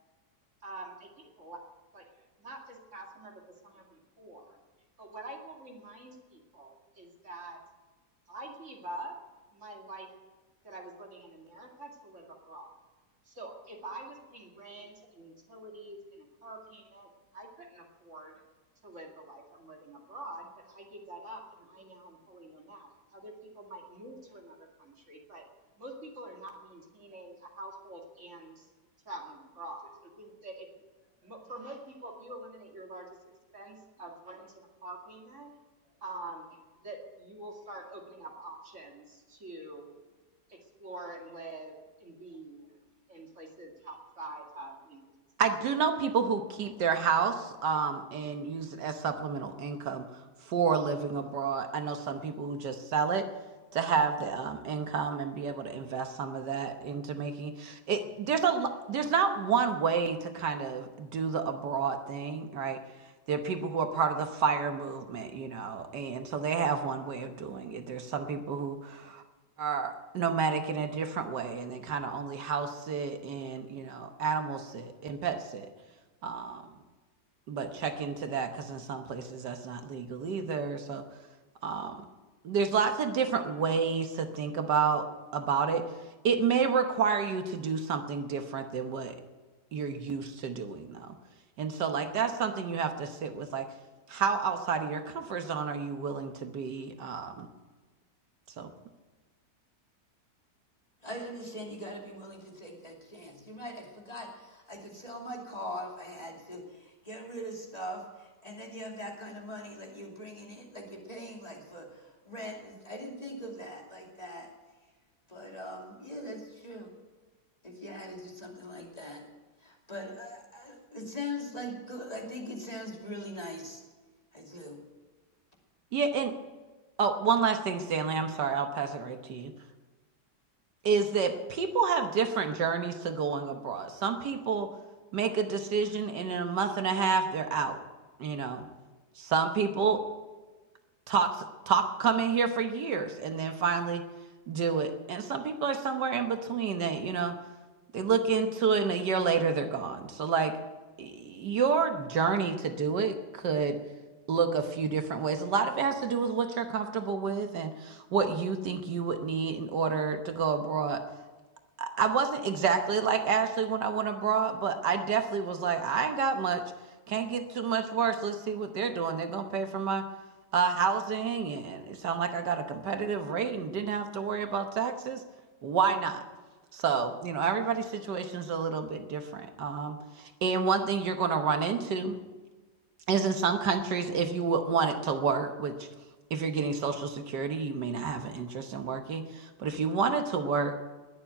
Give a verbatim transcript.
um, I think, like, not this past summer, but the summer before. But what I will remind people is that I gave up my life that I was living in America to live abroad. So if I was paying rent and utilities and a car payment, I couldn't afford to live the life I'm living abroad, but I gave that up and I now am fully nomadic. Other people might move to another country, but most people are not maintaining a household and traveling abroad. I think that if, for most people, if you eliminate your largest expense of rent and a car payment, um, that you will start opening up options to explore and live and be in places outside of the United States. I do know people who keep their house um, and use it as supplemental income for living abroad. I know some people who just sell it to have the um, income and be able to invest some of that into making it. There's a there's not one way to kind of do the abroad thing, right? There are people who are part of the FIRE movement, you know, and so they have one way of doing it. There's some people who are nomadic in a different way, and they kind of only house sit and, you know, animal sit and pet sit. Um, but check into that, because in some places that's not legal either. So um, there's lots of different ways to think about about it. It may require you to do something different than what you're used to doing, though. And so, like, that's something you have to sit with, like, how outside of your comfort zone are you willing to be? Um, so... I understand you got to be willing to take that chance. You're right, I forgot. I could sell my car if I had to, get rid of stuff, and then you have that kind of money, like you're bringing in, like you're paying like for rent. I didn't think of that like that. But um, yeah, that's true. If you had to do something like that. But uh, it sounds like good. I think it sounds really nice. I do. Yeah, and oh, one last thing, Stanley. I'm sorry, I'll pass it right to you. Is that people have different journeys to going abroad. Some people make a decision and in a month and a half they're out, you know. Some people talk, talk come in here for years and then finally do it. And some people are somewhere in between that, you know, they look into it and a year later they're gone. So like your journey to do it could look a few different ways. A lot of it has to do with what you're comfortable with and what you think you would need in order to go abroad. I wasn't exactly like Ashley when I went abroad, but I definitely was like, I ain't got much, can't get too much worse. Let's see what they're doing. They're gonna pay for my uh, housing, and it sounded like I got a competitive rate and didn't have to worry about taxes. Why not? So, you know, everybody's situation is a little bit different. Um, and one thing you're gonna run into is in some countries, if you would want it to work, which if you're getting Social Security, you may not have an interest in working, but if you want it to work,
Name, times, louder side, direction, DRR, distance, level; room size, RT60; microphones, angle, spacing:
voice 1, 0.6-1.6 1.9-2.1 2.4-4.6 5.0-7.6 8.3-9.2 9.5-10.1 10.6-12.8 13.2-18.4 18.8-25.5 25.8-28.7 29.1-30.7 31.2-33.1 33.5-35.5 36.0-39.9 40.5-42.7 43.1-45.1, right 2 dB, 45° right, 0 dB, 2.6 m, -46 dB
voice 2, 45.4-50.1 50.5-53.3 53.7-62.8 63.3-69.2 69.6-75.7 76.2-76.6 77.5-81.0 81.6-82.1 82.4-85.1 85.3-85.9 86.2-89.2 89.7-91.1 91.6-93.7 94.1-97.5 98.6-98.7 125.9-126.3 127.0-129.5 130.8-134.7 135.1-137.8 138.2-138.6 139.2-140.0 141.1-144.0 144.5-147.4 147.9-150.5 151.0-153.8 154.3-161.0 161.8-166.6 167.1-170.1 170.5-175.2 175.6-176.2 176.7-182.2 183.1-185.9 186.3-190.7, right 6 dB, 80° right, 7 dB, 1.7 m, -29 dB
voice 3, 101.0-114.5 115.3-116.9 117.6-119.3 119.6-123.8 124.3-124.8, left 1 dB, 20° left, -1 dB, 2.7 m, -41 dB
20.0 x 7.1 x 9.1 m, 1.3 s
omnidirectional pair, 1.8 m